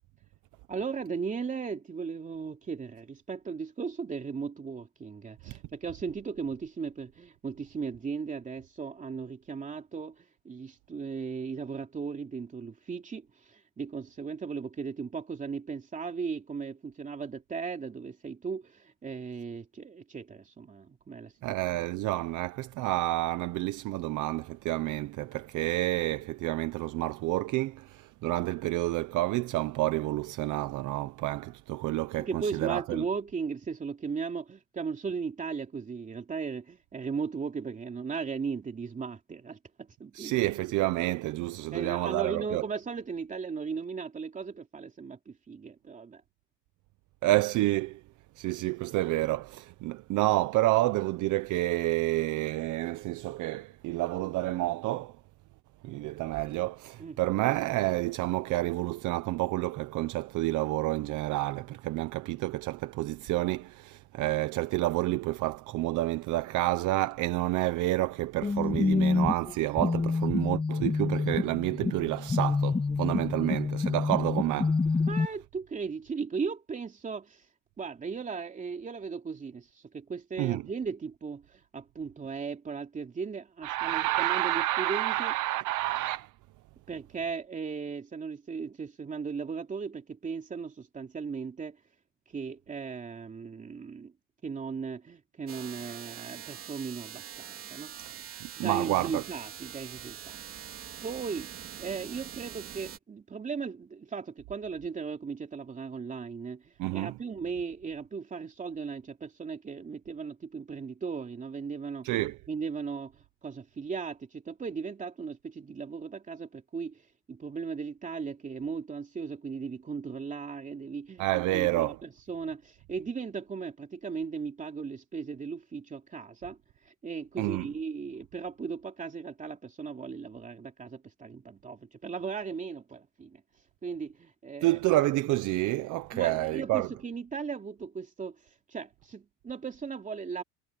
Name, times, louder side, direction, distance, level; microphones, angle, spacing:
voice 1, 0.7-21.3 32.2-40.5 41.7-46.2 57.0-57.2 73.4-73.6 75.1-77.4 77.8-85.3 86.9-91.8 92.3-94.1 94.4-97.9 98.6-100.4 101.0-101.5 101.8-126.6 126.8-133.4 133.8-134.8 136.1-138.4 138.7-140.4, right 5 dB, 20° right, 3.0 m, -37 dB
voice 2, 21.4-33.0 40.1-42.6 47.2-48.0 48.4-55.1 55.8-74.8 80.4-80.6 83.6-86.3 98.1-99.2 106.8-107.1 112.0-112.3 121.2-122.0 127.4-127.7 134.6-136.9, right 17 dB, 50° right, 0.9 m, -29 dB
sound 1, 68.4-75.3, left 4 dB, 15° left, 2.9 m, -27 dB
sound 2, 95.5-103.0, right 9 dB, 35° right, 3.1 m, -44 dB
cardioid pair, 150°, 38 cm